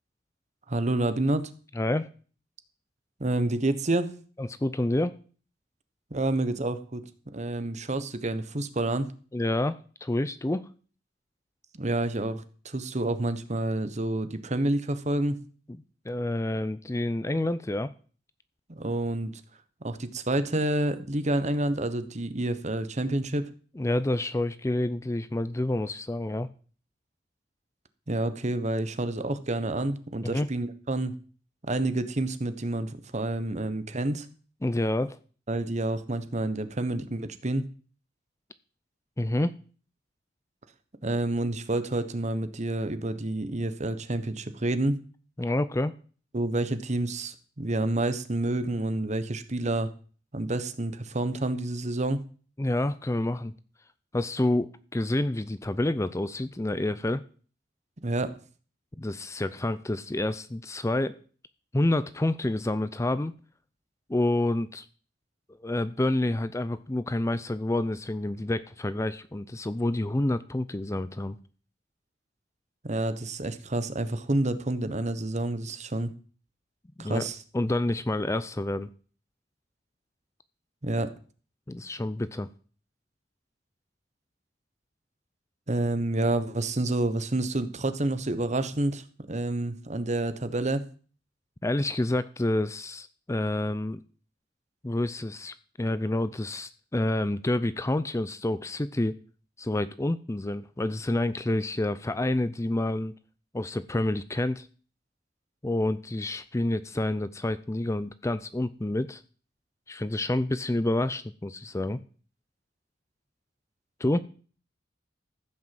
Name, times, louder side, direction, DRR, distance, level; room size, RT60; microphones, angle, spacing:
voice 1, 0.7-1.5 3.2-4.1 6.1-9.1 11.8-15.4 18.8-19.3 19.8-23.5 28.1-31.1 31.6-34.3 35.5-37.7 41.0-45.0 46.3-49.9 50.3-52.2 58.0-58.3 72.8-76.1 77.0-77.4 80.8-81.1 85.7-90.8, right 2 dB, 40° right, 11 dB, 1.1 m, -28 dB
voice 2, 1.8-2.1 4.4-5.2 9.3-10.7 15.7-15.8 16.1-17.9 23.8-26.5 30.2-30.5 34.6-35.2 39.2-39.6 45.4-45.9 52.6-53.5 54.1-57.2 59.0-61.2 61.7-63.3 64.1-64.8 65.6-71.4 77.0-77.3 77.5-78.9 81.7-82.5 91.6-94.0 94.8-99.2 99.6-103.1 103.5-104.7 105.6-109.2 109.9-112.0 114.0-114.2, left 1 dB, 15° left, 14 dB, 0.5 m, -28 dB
15.0 x 6.1 x 7.7 m, 0.41 s
head